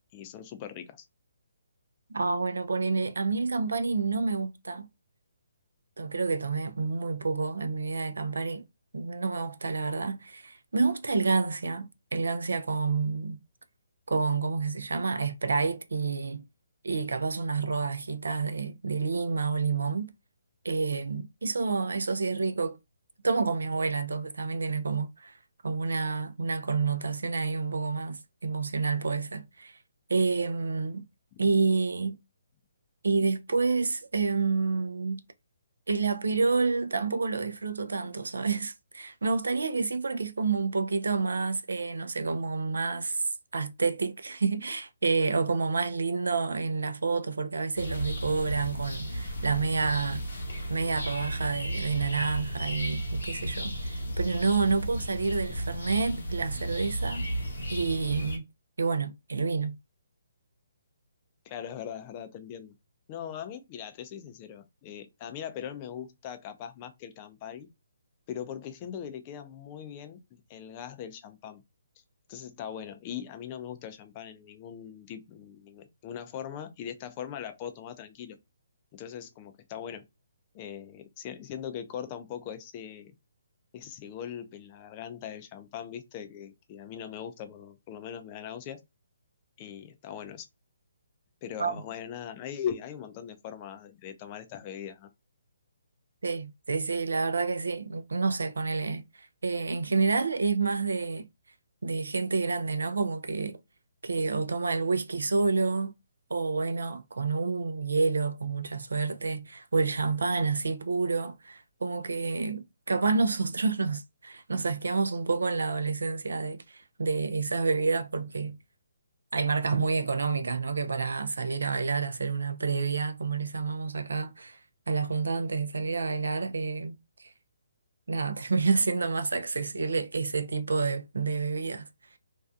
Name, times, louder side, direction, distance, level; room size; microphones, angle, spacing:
voice 1, 0.1-1.1 61.4-62.7 63.1-67.7 68.3-71.6 72.3-78.4 78.9-80.0 80.5-83.1 83.7-88.8 89.6-90.5 91.4-95.1, left 9 dB, 25° left, 0.4 m, -40 dB
voice 2, 2.1-4.9 6.0-8.6 8.9-13.4 14.1-16.4 16.8-20.1 20.6-22.8 23.2-25.4 25.6-29.8 30.1-31.0 31.4-32.2 33.0-35.2 35.9-43.2 43.5-50.2 50.7-57.3 57.7-58.4 58.8-59.8 91.6-91.8 96.2-101.3 101.8-103.6 104.0-105.9 106.3-118.6 119.3-124.6 124.9-126.9 128.1-131.9, right 4 dB, 85° right, 0.4 m, -29 dB
sound 1, 47.8-58.4, right 1 dB, 85° left, 1.0 m, -34 dB
2.5 x 2.2 x 2.3 m
hypercardioid pair, 155°, 0 cm